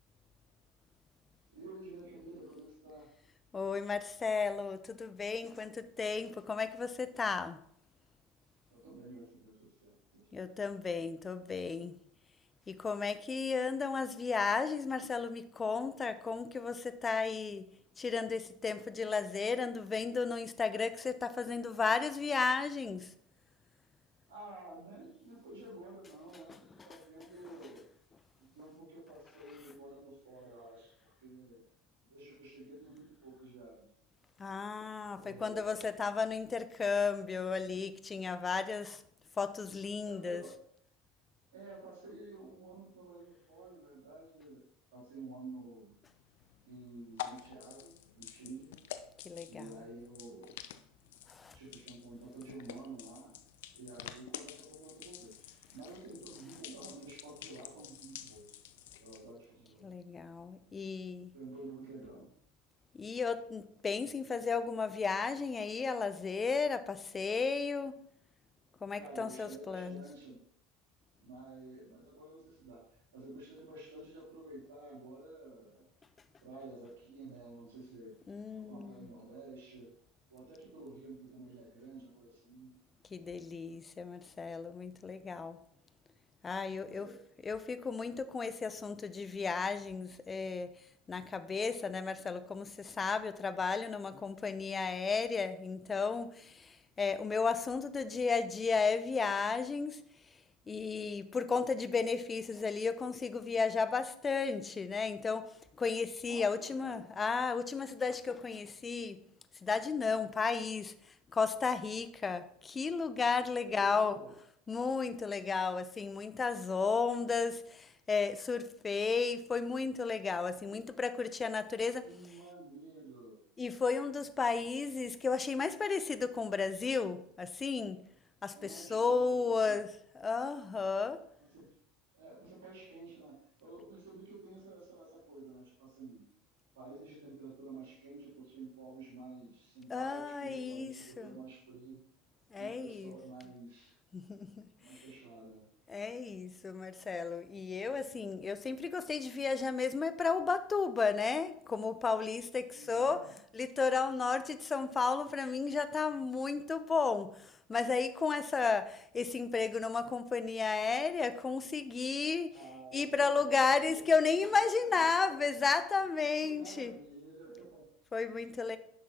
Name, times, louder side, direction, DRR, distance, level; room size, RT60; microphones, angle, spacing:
voice 1, 1.5-3.1 8.7-10.4 24.3-27.9 28.4-31.6 32.1-33.9 35.1-35.8 40.0-40.6 41.5-44.6 44.9-46.0 46.6-48.8 49.4-50.5 51.5-53.4 53.7-58.6 59.0-59.9 61.3-62.3 68.9-70.4 71.2-75.8 76.4-78.2 78.5-79.9 80.3-82.7 86.8-87.2 106.2-107.1 113.6-114.3 120.7-120.8 122.0-123.4 128.5-129.8 131.4-131.7 132.1-136.3 136.7-142.0 142.5-144.0 144.8-145.7 152.7-153.4 162.5-165.4 166.4-167.9 168.6-168.7, right 2 dB, 75° right, -4 dB, 3.2 m, -51 dB
voice 2, 3.5-7.6 10.3-12.0 12.7-17.6 18.0-23.1 34.4-39.0 39.4-40.4 49.2-49.6 51.3-51.5 59.8-61.3 62.9-67.9 68.8-70.0 78.3-79.1 83.1-85.6 86.4-87.1 87.4-90.7 91.1-100.0 100.7-105.5 105.8-109.2 109.6-110.9 111.3-114.2 114.7-122.0 123.6-128.0 128.4-129.9 130.2-131.2 139.9-141.3 142.5-143.2 144.1-144.7 145.9-153.3 153.5-162.5 162.9-166.9 168.1-168.8, left 5 dB, 25° left, 11 dB, 0.7 m, -33 dB
sound 1, 46.1-59.3, left 12 dB, 70° left, 0.5 m, -49 dB
10.0 x 6.1 x 2.9 m, 0.67 s
hypercardioid pair, 75°, 0 cm